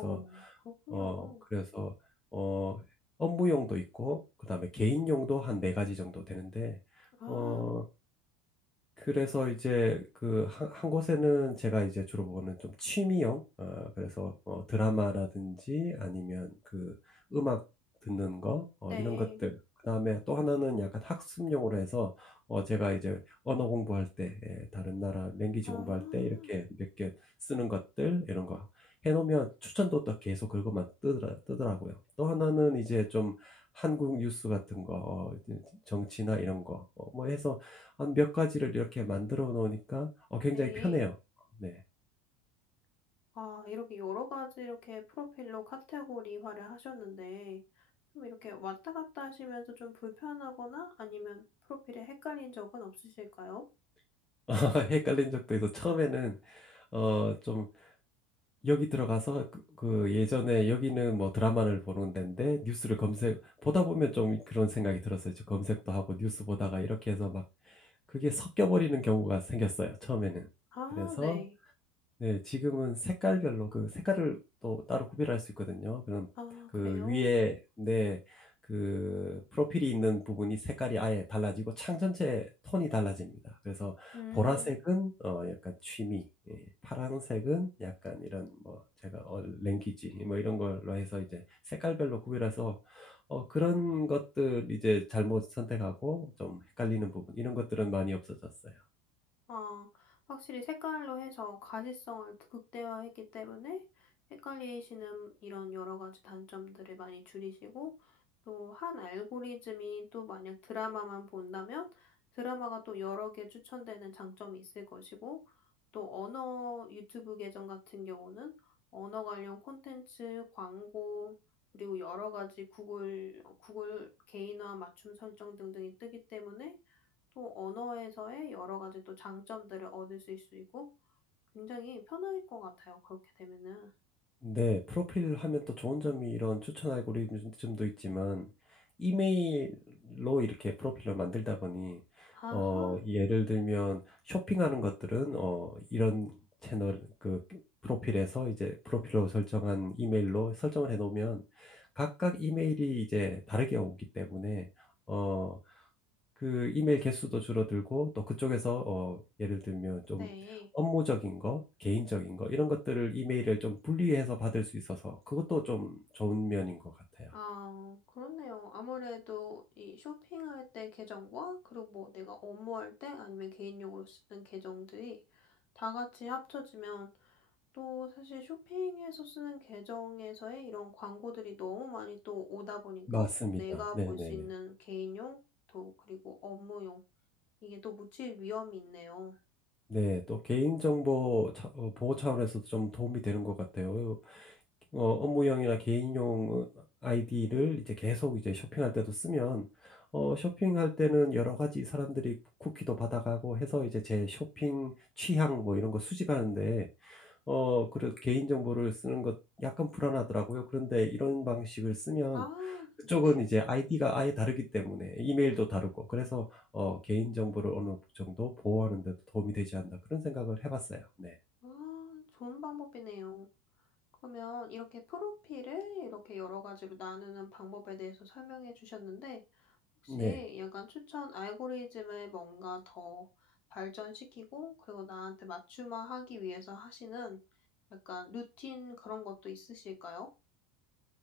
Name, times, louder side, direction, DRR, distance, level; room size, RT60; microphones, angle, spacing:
voice 1, 0.0-1.4 7.2-7.7 18.9-19.4 25.6-26.5 40.5-41.1 43.3-47.9 48.1-51.4 51.7-53.6 70.7-71.5 76.4-77.2 84.1-84.7 99.5-108.2 108.5-115.4 115.9-118.5 118.9-121.4 121.7-126.7 127.4-130.9 131.5-133.9 142.3-143.0 160.2-160.7 167.3-177.4 177.7-183.3 183.6-185.4 185.7-187.0 187.6-189.4 212.3-213.4 221.6-223.5 224.2-229.8 230.0-233.3 233.7-237.4 237.9-240.3, left 6 dB, 40° left, 5 dB, 1.1 m, -43 dB
voice 2, 0.9-1.9 2.3-2.8 3.2-7.8 9.0-17.6 18.0-19.5 19.8-27.1 27.5-35.6 35.9-41.1 41.6-41.8 54.5-57.9 58.6-70.5 71.0-71.4 72.2-76.3 76.7-98.7 134.4-139.8 140.0-146.4 146.6-154.7 155.1-155.6 156.4-160.3 160.7-166.8 167.2-167.3 183.1-184.4 189.9-194.6 194.9-196.7 197.0-212.4 213.1-221.3 230.1-230.4, left 2 dB, 10° left, 3 dB, 0.5 m, -32 dB
4.6 x 2.3 x 3.1 m, 0.26 s
supercardioid pair, 155°, 4 cm